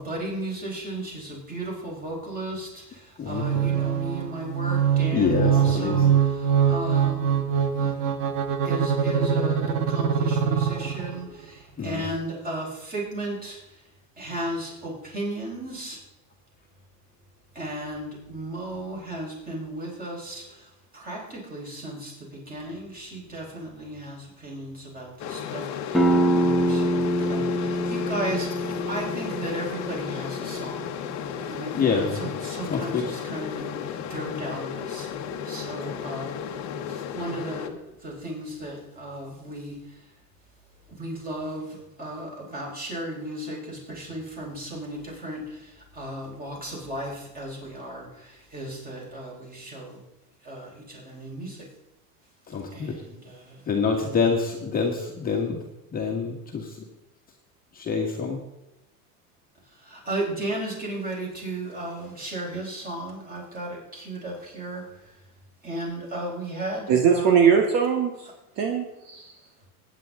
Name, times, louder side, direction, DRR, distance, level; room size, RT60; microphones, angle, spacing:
voice 1, 0.0-7.3 7.9-8.1 8.6-13.8 14.2-16.0 17.5-31.0 31.5-36.3 36.9-40.0 40.9-50.0 50.4-51.7 52.7-53.6 54.0-54.2 59.7-65.2 65.6-67.6, right 1 dB, 20° right, -2 dB, 5.1 m, -35 dB
voice 2, 3.2-3.7 5.1-6.0 11.8-12.0 31.7-32.1 32.7-33.0 52.5-52.9 53.7-55.6 55.9-56.6 57.9-58.4, left 5 dB, 20° left, -1 dB, 1.8 m, -26 dB
sound 1, 3.3-11.3, right 8 dB, 85° right, 1.4 m, -23 dB
sound 2, 25.2-37.7, left 8 dB, 40° left, 1.4 m, -34 dB
sound 3, 25.9-31.3, right 1 dB, ahead, 1.2 m, -25 dB
voice 3, 66.9-68.3 68.6-69.3, right 7 dB, 45° right, 4 dB, 1.8 m, -21 dB
20.5 x 9.9 x 3.8 m, 0.93 s
supercardioid pair, 155°, 45 cm